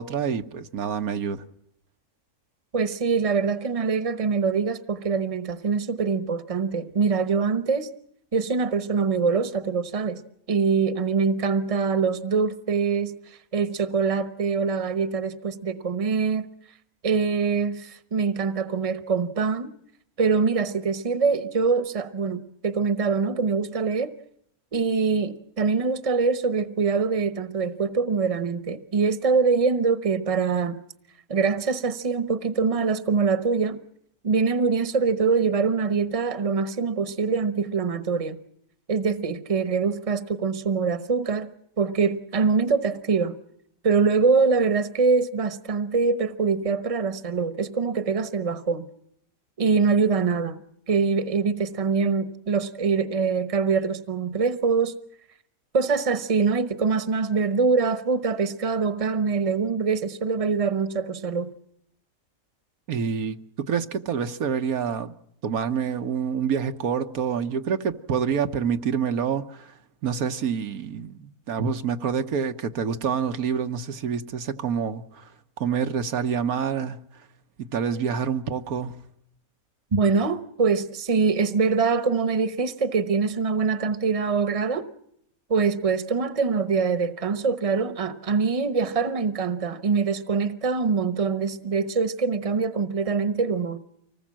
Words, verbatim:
otra y pues nada me ayuda. Pues sí, la verdad que me alegra que me lo digas porque la alimentación es súper importante. Mira, yo antes, yo soy una persona muy golosa, tú lo sabes, y a mí me encantan los dulces, el chocolate o la galleta después de comer, eh, me encanta comer con pan, pero mira, si te sirve, yo, o sea, bueno, te he comentado, ¿no? Que me gusta leer y también me gusta leer sobre el cuidado de tanto del cuerpo como de la mente. Y he estado leyendo que para rachas así un poquito malas como la tuya, viene muy bien sobre todo llevar una dieta lo máximo posible antiinflamatoria. Es decir, que reduzcas tu consumo de azúcar porque al momento te activa, pero luego la verdad es que es bastante perjudicial para la salud. Es como que pegas el bajón y no ayuda a nada. Que evites también los eh, carbohidratos complejos, cosas así, ¿no? Y que comas más verdura, fruta, pescado, carne, legumbres, eso le va a ayudar mucho a tu salud. ¿Y tú crees que tal vez debería tomarme un, un viaje corto? Yo creo que podría permitírmelo. No sé si, ah, pues me acordé que, que te gustaban los libros, no sé si viste ese como comer, rezar y amar y tal vez viajar un poco. Bueno, pues si es verdad, como me dijiste, que tienes una buena cantidad ahorrada, pues puedes tomarte unos días de descanso, claro. A, a mí viajar me encanta y me desconecta un montón. De, de hecho, es que me cambia completamente el humor.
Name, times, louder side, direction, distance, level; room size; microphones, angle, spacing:
voice 1, 0.0-1.4 62.9-65.1 65.4-69.7 70.0-75.3 75.6-77.0 77.6-79.0, right 7 dB, 85° right, 1.6 m, -27 dB
voice 2, 2.7-7.9 8.3-10.2 10.5-13.2 13.5-16.5 17.0-19.7 20.2-24.1 24.7-30.8 31.3-33.8 34.2-38.4 38.9-43.4 43.8-48.9 49.6-50.6 50.9-54.9 55.7-61.5 79.9-84.9 85.5-93.8, right 5 dB, 25° right, 1.0 m, -24 dB
25.5 x 19.5 x 7.5 m
omnidirectional pair, 1.5 m